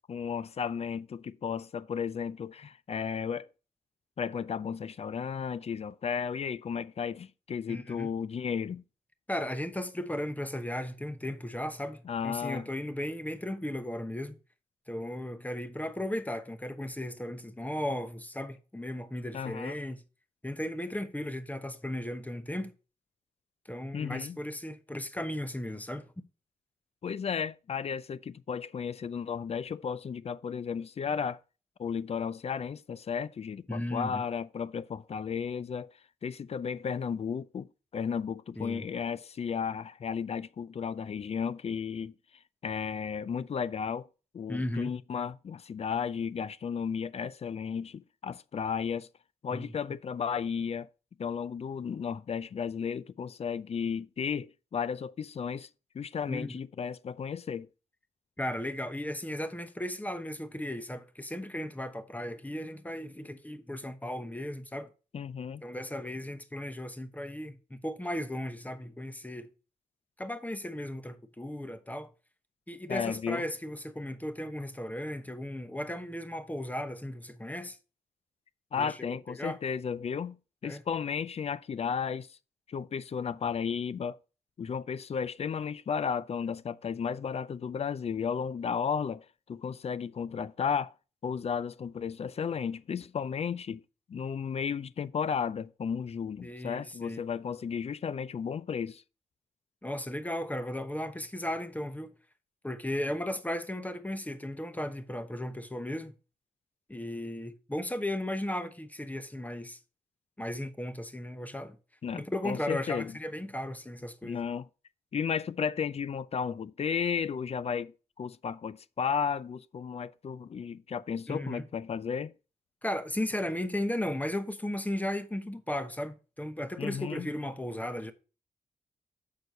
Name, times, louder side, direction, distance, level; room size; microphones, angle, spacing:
voice 1, 0.1-3.5 4.2-8.8 12.0-12.7 19.3-19.8 23.9-24.4 27.0-31.4 31.8-35.9 36.2-42.1 42.6-44.1 44.3-49.1 49.4-50.9 51.2-55.7 55.9-57.7 65.1-65.6 72.9-73.4 78.7-80.4 80.6-82.3 82.7-84.2 84.6-90.9 91.2-93.8 94.1-99.0 112.0-113.1 114.2-114.7 115.1-122.3 126.8-127.3, left 6 dB, 45° left, 0.4 m, -34 dB
voice 2, 7.7-8.1 9.3-14.4 14.9-20.0 20.4-22.7 23.7-26.0 33.7-34.2 38.6-38.8 44.5-44.9 49.5-49.7 56.3-56.6 58.4-64.9 65.6-69.5 70.2-72.1 72.7-77.8 78.8-79.6 80.6-80.8 96.4-97.2 99.8-102.1 102.6-106.1 106.9-109.8 110.4-111.8 112.1-114.4 121.3-121.6 122.8-128.1, left 1 dB, 10° left, 0.9 m, -36 dB
6.6 x 4.4 x 5.3 m
cardioid pair, 70°, 15 cm